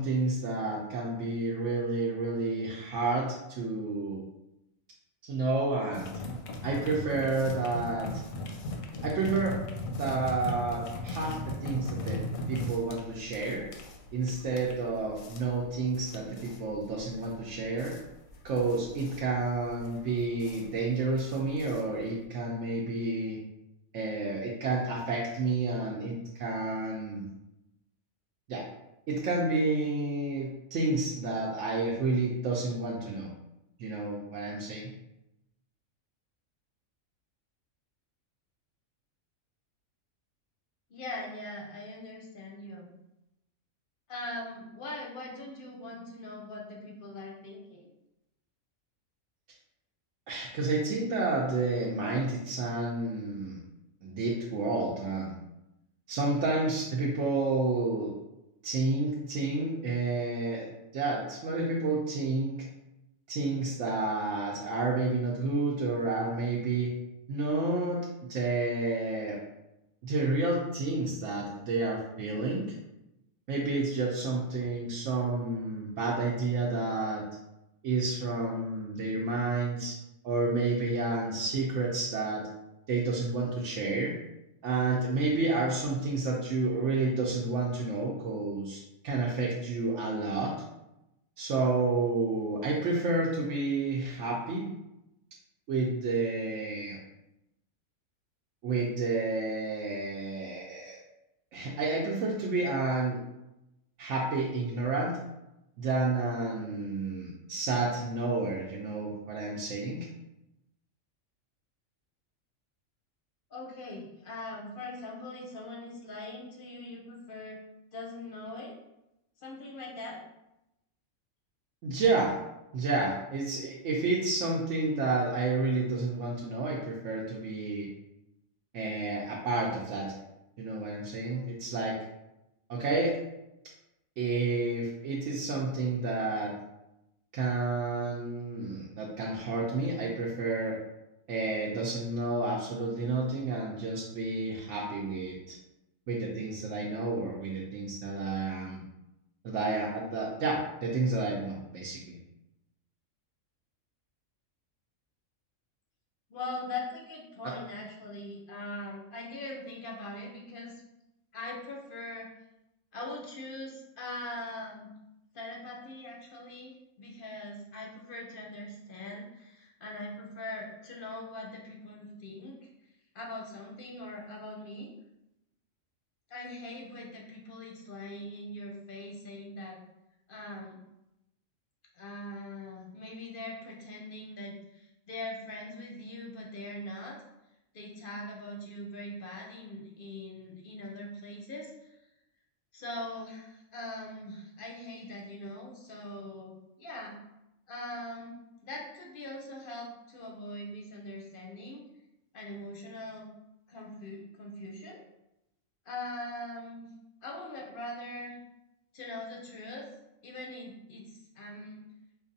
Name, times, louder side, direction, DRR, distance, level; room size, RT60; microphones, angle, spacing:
voice 1, 0.0-4.2 5.2-6.1 6.6-8.2 9.0-9.6 10.0-12.2 12.5-13.7 14.1-18.0 18.4-23.4 23.9-27.3 28.5-28.6 29.1-33.3 33.8-34.9 50.3-53.6 54.0-55.3 56.1-58.1 58.6-62.7 63.3-66.9 67.3-69.4 70.0-72.7 73.5-77.3 77.8-80.0 80.2-82.4 82.9-84.1 84.6-88.8 89.0-90.5 91.4-94.7 95.7-97.0 98.6-101.0 101.5-103.2 104.0-105.2 105.8-110.1 121.8-122.4 122.7-127.9 128.7-130.1 130.6-132.0 132.7-133.2 134.2-136.5 137.3-140.8 141.3-145.6 146.1-148.8 149.4-152.2 157.4-157.5, right 3 dB, 70° right, -3 dB, 0.9 m, -30 dB
sound 1, 5.9-22.2, left 1 dB, 90° left, 1.0 m, -38 dB
voice 2, 40.9-42.9 44.1-47.9 113.5-117.6 117.9-118.8 119.4-120.2 156.3-160.8 161.3-162.3 162.9-164.9 165.3-172.5 173.1-174.9 176.3-179.8 180.3-180.8 181.9-187.2 187.7-191.9 192.7-197.2 197.7-201.8 202.3-203.3 203.7-205.0 205.9-206.9 207.2-208.4 208.9-209.9 210.2-211.8, left 1 dB, 50° left, -1 dB, 0.7 m, -41 dB
4.6 x 2.4 x 2.6 m, 0.89 s
omnidirectional pair, 1.4 m